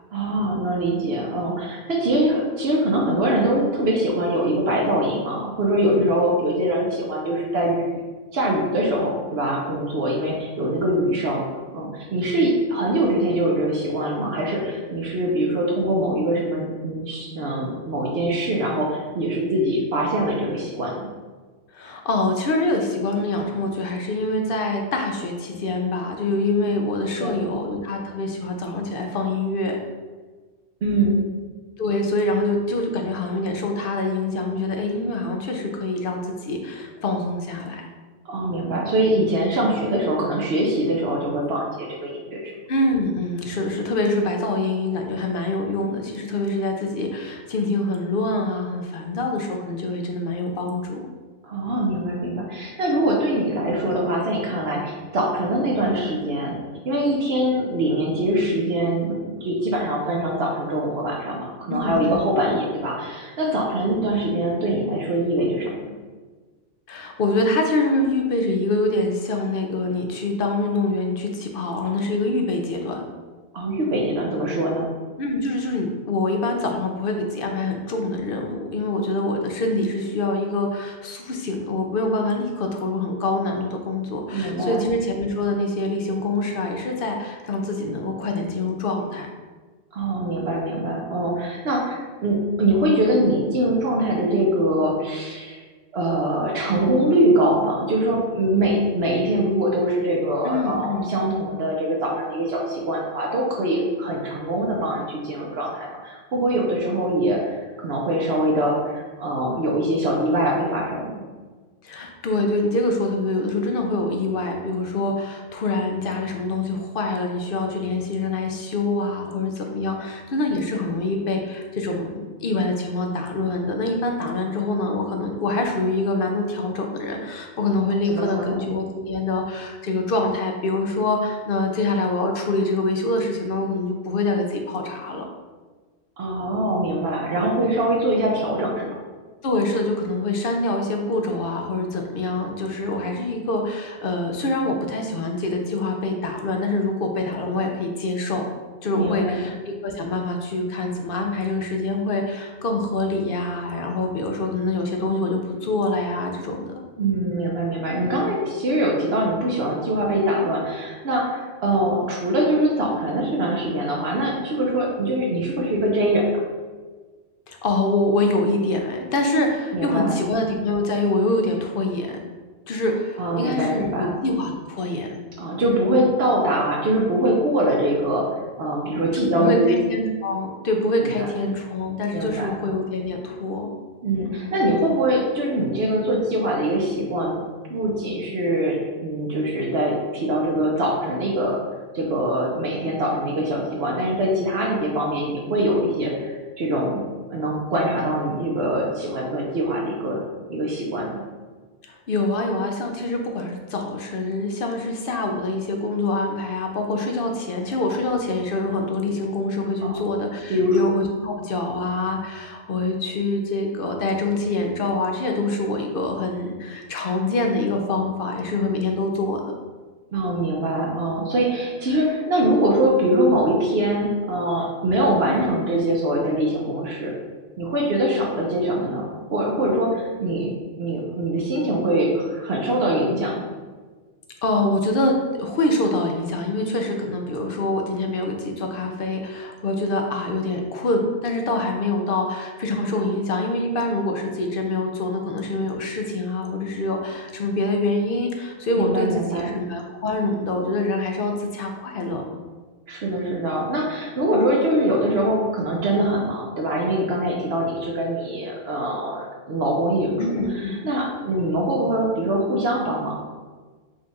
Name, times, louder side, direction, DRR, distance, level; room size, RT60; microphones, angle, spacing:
voice 1, 0.1-7.9 8.3-11.4 11.7-20.9 27.2-27.5 30.8-31.2 38.2-42.5 51.4-56.5 56.8-65.7 73.5-74.9 84.3-84.8 89.9-95.6 95.9-111.2 127.9-128.6 136.2-138.9 149.0-149.4 157.0-166.4 169.7-170.2 173.2-174.1 175.4-178.2 178.6-179.7 181.0-181.3 182.1-182.5 184.0-187.4 187.7-188.8 189.0-191.6 191.9-197.0 197.3-200.2 200.5-201.2 209.8-210.0 210.5-210.8 220.1-227.1 227.6-230.5 230.8-233.4 248.8-249.5 252.9-263.2, right 1 dB, 70° right, -2 dB, 1.0 m, -23 dB
voice 2, 21.7-29.8 31.8-37.9 42.7-51.1 61.7-62.3 66.9-73.1 75.2-89.3 100.4-101.1 111.8-122.1 122.4-135.2 139.4-148.5 148.8-156.7 167.5-172.2 172.7-175.1 179.1-183.7 201.8-219.5 225.2-225.5 234.4-252.4 260.2-260.8, left 2 dB, 60° left, 3 dB, 0.8 m, -25 dB
5.0 x 2.4 x 4.0 m, 1.4 s
omnidirectional pair, 1.1 m